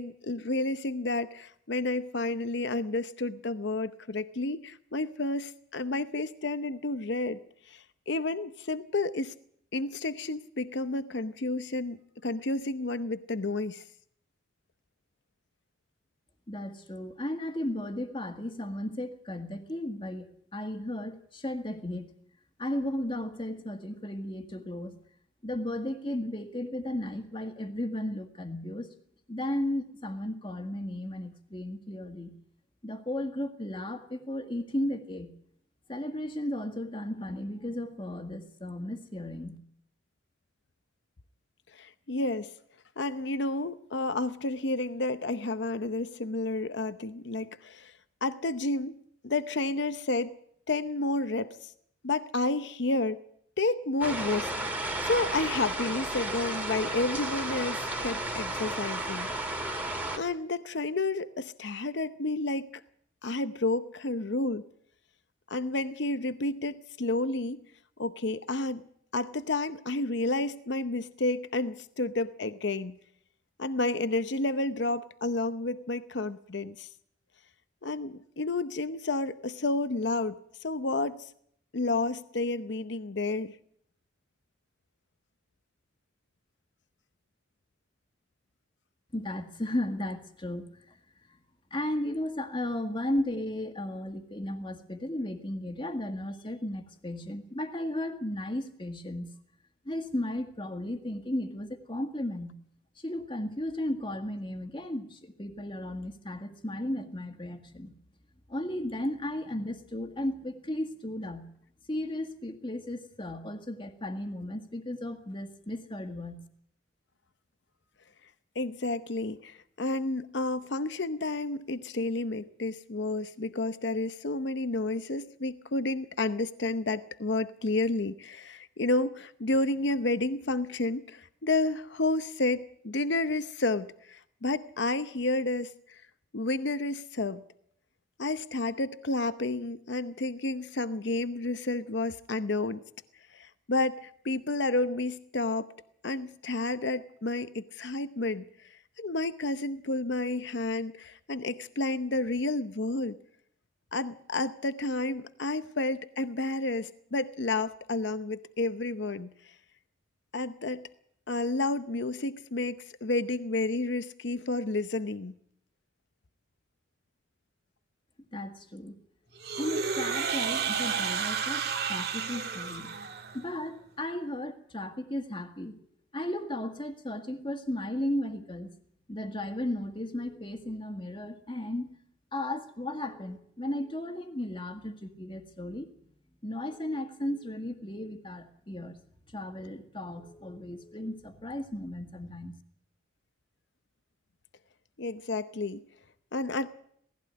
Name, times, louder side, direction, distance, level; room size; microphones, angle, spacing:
voice 1, 0.0-7.4 7.7-9.3 9.7-12.0 12.2-13.8 41.7-42.5 43.0-47.9 48.2-49.0 49.2-50.3 50.7-51.7 52.0-53.2 53.6-54.5 54.8-59.3 60.1-62.7 63.2-64.6 65.5-67.6 68.0-68.8 69.1-72.9 73.6-76.9 77.8-81.3 81.7-83.5 118.6-135.7 136.3-137.4 138.2-142.8 143.3-145.7 146.0-148.4 149.0-153.2 153.9-159.3 160.3-160.9 161.3-165.3 195.0-195.8 196.3-196.7, left 2 dB, 65° left, 0.8 m, -31 dB
voice 2, 16.5-22.1 22.6-25.0 25.4-28.9 29.3-32.4 32.8-35.3 35.9-39.6 89.1-91.0 91.3-91.4 91.7-99.3 99.8-102.6 103.0-107.9 108.5-111.5 111.9-116.4 168.3-169.0 169.6-172.9 173.3-175.8 176.1-178.7 179.1-182.0 182.3-185.9 186.4-189.0 189.3-192.5, left 1 dB, 25° left, 1.8 m, -35 dB
sound 1, 54.0-60.2, right 1 dB, 10° right, 2.5 m, -33 dB
sound 2, 169.4-173.5, right 6 dB, 55° right, 1.9 m, -31 dB
18.0 x 15.5 x 9.4 m
head